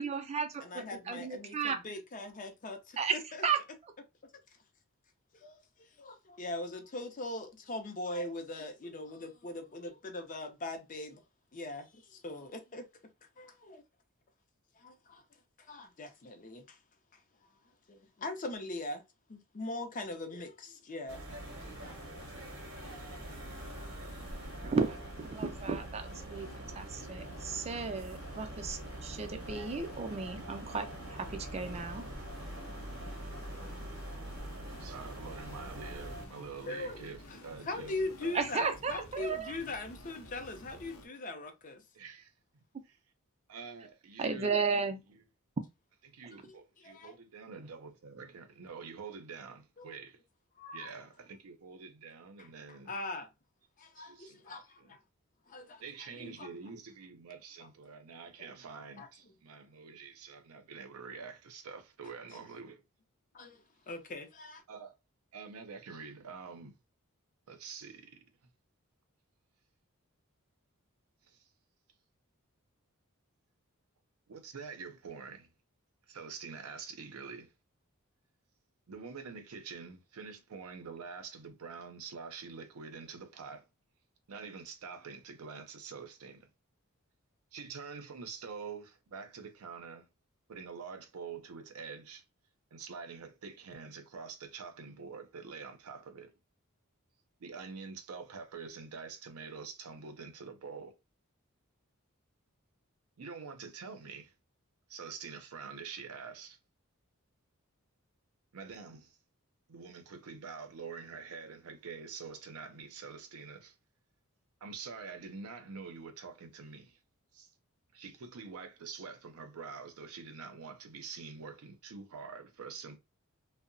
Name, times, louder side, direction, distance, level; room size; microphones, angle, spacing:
voice 1, 0.0-1.8 3.0-3.1 3.4-3.6 24.6-32.0 38.3-39.6 44.2-45.0, right 5 dB, 30° right, 0.4 m, -34 dB
voice 2, 0.6-3.0 5.3-11.2 11.5-12.8 13.4-13.8 14.8-15.2 15.6-16.8 17.9-19.0 19.3-21.2 36.7-37.4 37.7-41.8 46.3-47.2 49.8-50.0 50.6-50.9 52.4-53.3 53.8-55.0 55.5-56.5 59.0-59.1 63.3-64.6, left 2 dB, 35° left, 0.5 m, -41 dB
sound 1, 21.1-36.3, right 1 dB, 50° right, 0.7 m, -44 dB
sound 2, 21.3-41.1, left 1 dB, 70° left, 0.7 m, -52 dB
voice 3, 34.8-37.9 38.2-38.4 39.2-39.4 41.9-43.0 43.5-44.6 46.1-50.2 50.7-52.9 54.0-55.0 55.8-62.8 64.7-65.0 65.3-66.7 67.5-68.3 71.2-71.5 74.3-75.5 76.1-77.5 78.9-83.6 84.3-86.5 87.5-90.1 90.5-92.2 92.7-96.3 97.4-100.9 103.2-104.3 104.9-106.6 108.5-109.2 109.7-113.7 114.6-117.0 117.3-117.5 117.9-123.0, right 5 dB, 85° right, 0.5 m, -46 dB
2.7 x 2.0 x 2.5 m
head